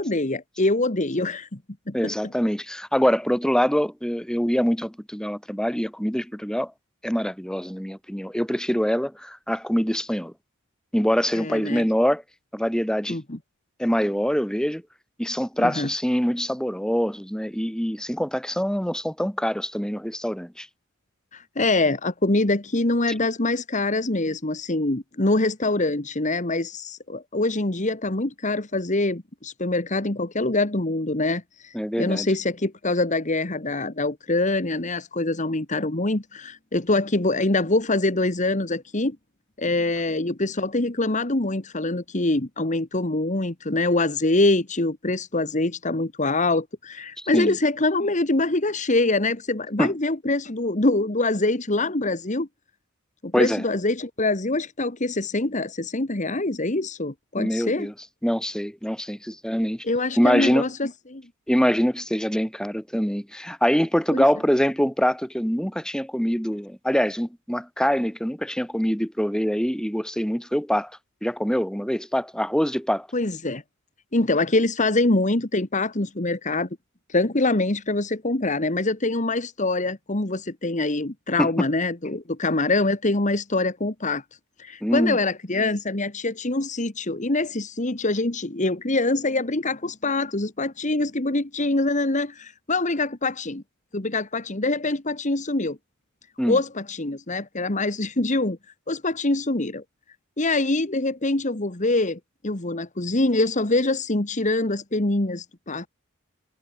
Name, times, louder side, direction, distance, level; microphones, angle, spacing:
voice 1, 0.0-1.6 1.9-2.1 11.3-11.8 13.1-13.4 15.6-15.9 21.3-39.2 39.6-52.5 53.2-57.9 59.9-61.2 64.1-64.3 73.1-73.6 74.1-76.7 77.1-84.2 84.6-93.6 93.9-95.8 96.5-98.6 98.9-99.8 100.4-105.9, left 2 dB, 35° left, 1.7 m, -24 dB
voice 2, 1.9-6.7 7.0-10.3 10.9-12.2 12.5-13.2 13.8-14.8 15.2-20.7 31.7-32.3 47.2-47.6 49.8-49.9 53.3-53.7 57.4-57.9 58.2-59.8 60.2-60.7 61.5-70.9 71.2-73.1 81.4-81.5 84.8-85.2 96.4-96.6, equal, 5° left, 3.4 m, -24 dB
head